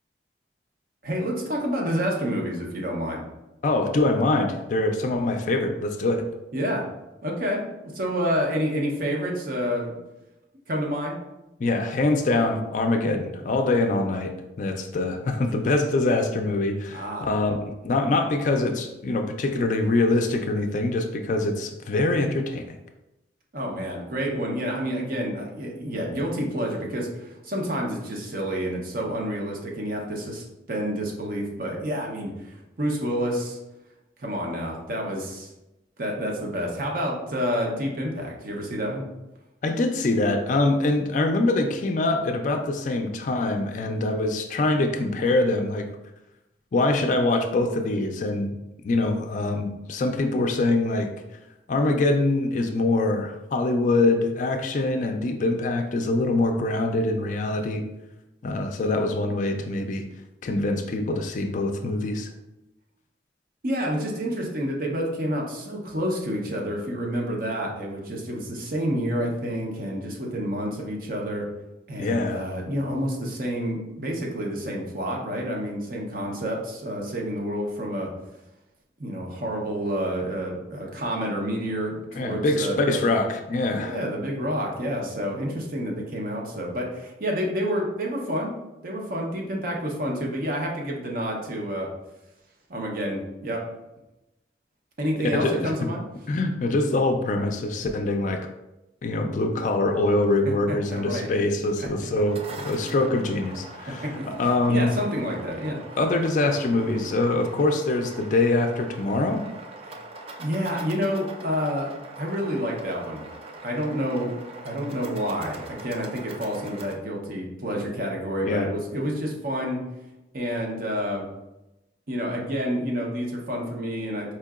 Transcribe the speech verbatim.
Hey, let's talk about disaster movies if you don't mind. Oh, do I mind? They're some of my favorite. Let's do it. Yeah. Okay. So, uh, any any favorites uh, come to mind? Yeah, hands down, Armageddon, all day and all night. That's the the best disaster movie. Ah, Um, not not because it's you know particularly realistic or anything, just because it's very entertaining. oh man, great one. Yeah. I mean, again, uh, y- yeah, guilty pleasure because sometimes it's just silly and it's so unrealistic, and you have to suspend disbelief. But yeah, I mean, Bruce Willis. Come on now, that was that. That's the best. How about uh, Deep Impact? Did you ever see that one? I did see that, um, and I remember they came out at about the same time, and I was trying to compare them, like why should I watch both of these? And you know, um, some people were saying like Armageddon is more Hollywood action, and Deep Impact is a little more grounded in reality. Uh, so that was one way to maybe convince people to see both movies. Yeah, it was just interesting that they both came out so close to each other. If you remember that, it was just it was the same year, I think, and just within months of each other, and Yeah, uh, you know, almost the same, basically the same plot, right? I mean, same concepts, uh, saving the world from a you know horrible uh, uh, uh, comet or meteor yeah, big towards uh, space rock. Yeah, yeah, the big rock. Yeah, so interesting that they came out so. But yeah, they they were they were fun. They were fun. Deep Impact was fun too. But yeah, I have to give the nod to uh, Armageddon. Yep. Anything yeah, else that comes to mind? just, just the whole premise of sending like you know blue collar oil rig workers into Right. space was, was so a stroke of genius. Yeah, Um, something like that. Yeah. Other disaster movies. So of course, there's The Day After Tomorrow. Yeah, you know, uh, I really like that one. I don't know, I don't know why. Again, I think it falls into that guilty pleasure category, but it Yeah, was it was just fun. And uh, you know, again, you know, these are fun for me, and I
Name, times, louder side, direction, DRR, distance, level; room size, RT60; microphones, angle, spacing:
voice 1, 1.0-3.2 6.5-6.8 7.2-10.0 10.7-11.2 16.9-17.3 23.5-33.6 34.2-35.5 36.0-39.1 63.6-71.5 71.9-78.1 79.0-83.0 83.7-88.5 88.8-91.9 92.7-93.6 95.0-96.0 100.7-101.3 101.8-101.9 103.9-105.8 109.9-110.0 110.4-111.9 112.2-113.2 113.6-114.4 114.6-119.8 120.3-121.3 122.1-124.3, equal, 55° right, -1 dB, 0.7 m, -29 dB
voice 2, 3.6-6.3 11.6-22.7 39.6-45.9 46.7-48.5 48.8-51.1 51.7-57.9 58.4-60.1 60.4-62.3 72.0-72.5 82.2-84.0 95.3-95.7 96.3-98.5 99.0-104.9 106.0-109.4 118.4-118.7, left 2 dB, 45° left, 6 dB, 0.3 m, -24 dB
sound 1, 102.0-116.9, right 2 dB, 35° right, 0.4 m, -42 dB
4.4 x 2.7 x 2.4 m, 0.95 s
head